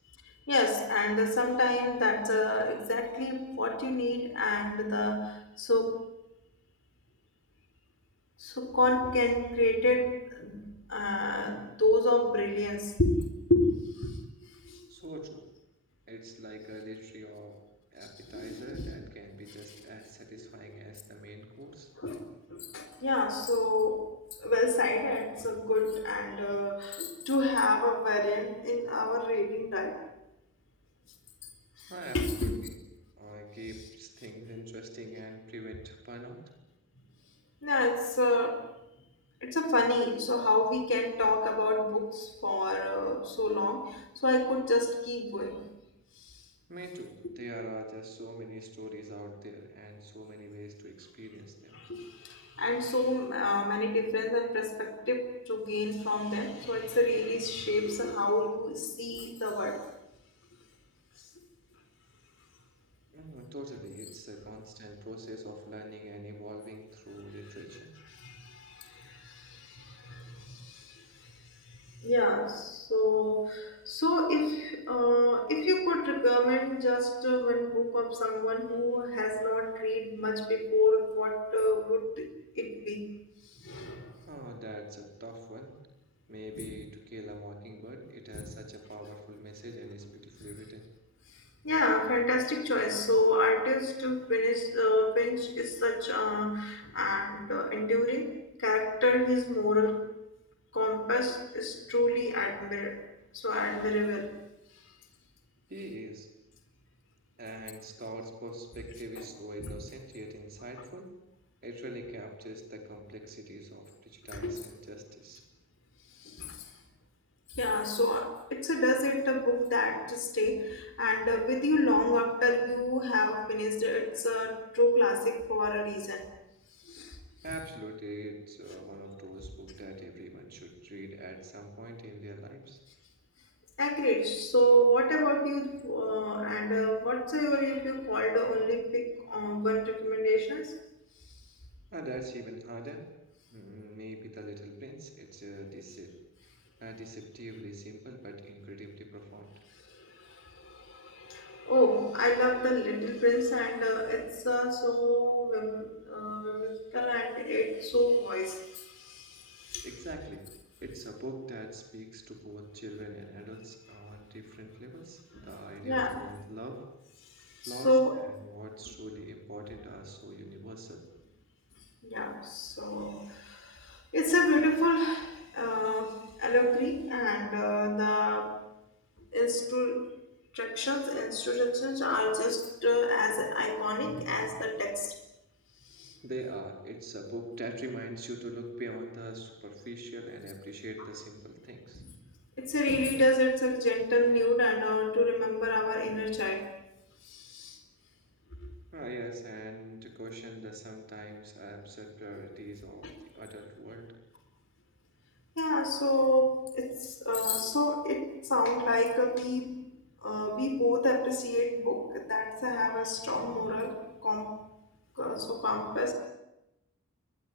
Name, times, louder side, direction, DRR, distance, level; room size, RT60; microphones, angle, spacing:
voice 1, 0.5-5.9 8.4-14.2 14.7-14.9 18.3-18.8 22.0-22.2 22.5-24.1 24.4-29.9 31.8-32.5 37.6-38.6 39.4-45.6 51.7-59.8 68.2-71.3 71.7-82.3 82.5-83.1 83.6-84.1 86.6-86.7 88.3-88.5 91.6-98.3 98.6-100.0 100.7-103.0 103.3-104.3 109.6-109.7 114.4-114.5 116.2-116.6 117.6-126.2 126.9-127.2 133.8-140.7 150.0-150.1 150.4-159.9 165.8-166.2 167.6-168.2 172.0-178.5 179.3-180.0 180.5-185.2 186.0-186.1 192.6-196.7 197.3-197.8 205.6-209.8 210.2-214.5 215.2-216.1, left 1 dB, 60° left, 7 dB, 4.6 m, -28 dB
voice 2, 14.9-15.4 16.1-17.6 17.9-21.9 31.9-32.7 33.2-36.4 46.7-51.8 63.1-68.0 84.3-85.7 86.3-90.9 105.7-106.3 107.4-111.1 111.6-115.4 127.4-132.8 141.9-143.0 143.5-146.1 146.8-149.6 159.8-160.4 160.8-166.8 167.6-171.1 186.2-192.0 198.9-204.1, right 1 dB, 45° right, 3 dB, 4.8 m, -43 dB
24.0 x 20.5 x 9.9 m, 0.87 s
head